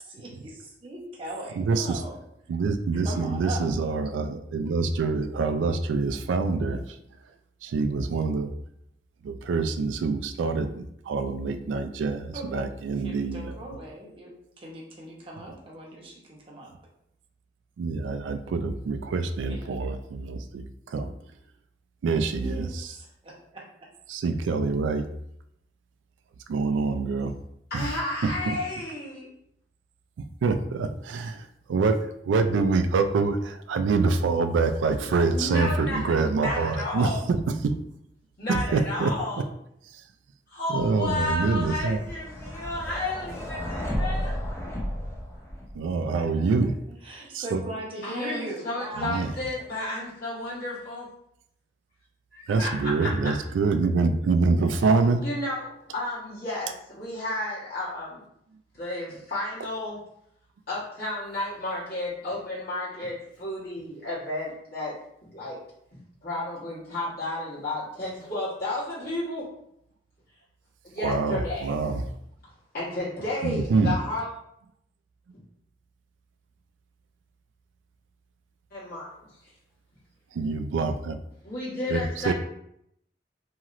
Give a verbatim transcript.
He's, he's going. This is Oh, this this come is on this is up. our uh, illustrious our illustrious founder. She was one of the, the persons who started Harlem Late Night Jazz Oh, back in you the don't go away. You can you can you come up? I wonder if she can come up. yeah. I, I put a request in Yeah. for her. You know, to come. There she is. See Kelly Wright. What's going on, girl? Hi. What what do we uh, I need to fall back like Fred Sanford and grab my heart. Not at all. Oh, oh wow. My goodness. I didn't feel oh, how are you? So, so glad to hear you. So exhausted, but I'm so wonderful. That's good. That's good. You've been you've been performing? You know, um, yes, we had um the final Uptown Night Market, open market foodie event that like probably topped out at about ten, twelve thousand people yesterday. Wow, wow. And today, mm-hmm. the Harlem March. You blocked that. We did a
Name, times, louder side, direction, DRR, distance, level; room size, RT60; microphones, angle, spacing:
voice 1, 0.0-2.2 2.9-3.6 12.3-12.4 13.0-16.7 19.5-19.6 22.4-23.9 46.4-46.5 46.9-49.3, right 1 dB, 30° right, -3 dB, 0.7 m, -39 dB
voice 2, 1.6-2.0 2.5-7.0 7.6-8.5 9.2-13.5 17.8-21.1 22.0-23.0 24.1-25.1 26.5-27.3 27.7-27.9 28.2-28.6 30.4-37.7 38.5-39.1 39.8-40.0 40.7-42.0 45.7-46.7 47.2-47.6 49.0-49.3 52.5-55.2 71.0-72.0 73.4-74.0 80.3-81.2 81.9-82.3, right 4 dB, 90° right, 9 dB, 0.3 m, -26 dB
voice 3, 27.7-29.3 35.3-37.2 38.4-39.4 40.5-44.3 48.0-51.1 52.3-53.1 55.2-58.2 58.7-60.0 60.7-64.9 65.2-65.6 66.2-69.5 70.9-71.7 72.7-74.3 78.7-79.1 79.4-79.5 81.4-82.3, left 2 dB, 55° left, -9 dB, 1.2 m, -32 dB
sound 1, 41.1-45.9, equal, 15° left, 0.4 m, -33 dB
3.0 x 2.8 x 2.4 m, 0.75 s
head